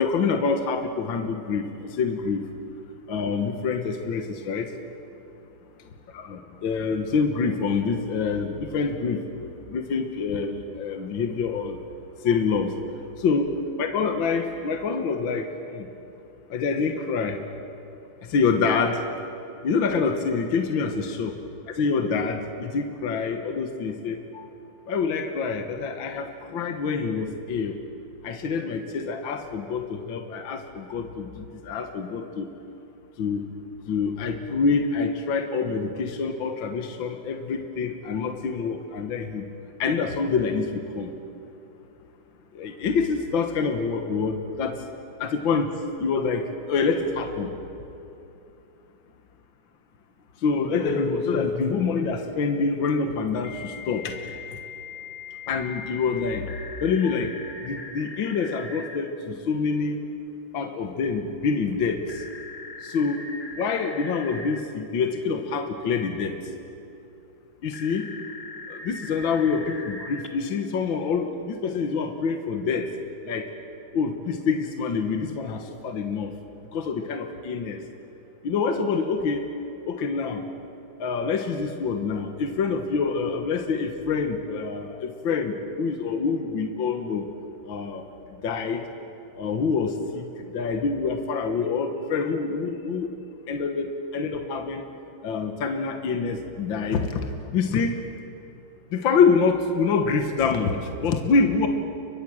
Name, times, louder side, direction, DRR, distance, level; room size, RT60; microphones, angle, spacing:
voice 1, 0.0-2.5 3.1-4.7 6.1-11.8 12.2-12.8 13.2-15.9 16.5-17.4 18.3-19.0 19.6-21.3 21.7-24.5 24.9-27.8 28.2-32.5 33.2-33.5 33.9-39.5 39.8-40.7 40.9-41.1 42.6-44.8 45.2-45.7 46.0-47.5 50.4-54.2 55.5-56.5 56.8-57.3 57.6-60.0 60.5-62.0 62.8-63.3 63.6-66.4 67.6-68.1 68.7-72.9 73.2-73.5 73.9-76.3 76.7-77.8 78.4-79.5 79.9-80.4 81.0-87.3 87.7-88.0 88.4-88.8 89.4-90.3 90.5-93.1 93.5-94.9 95.2-98.0 98.9-101.7, left 5 dB, 65° left, 6 dB, 2.1 m, -26 dB
Telephone, 50.8-51.6 53.4-59.0 62.1-64.6 67.7-70.3, left 3 dB, 30° left, 2.2 m, -37 dB
29.5 x 24.5 x 6.4 m, 2.9 s
omnidirectional pair, 2.3 m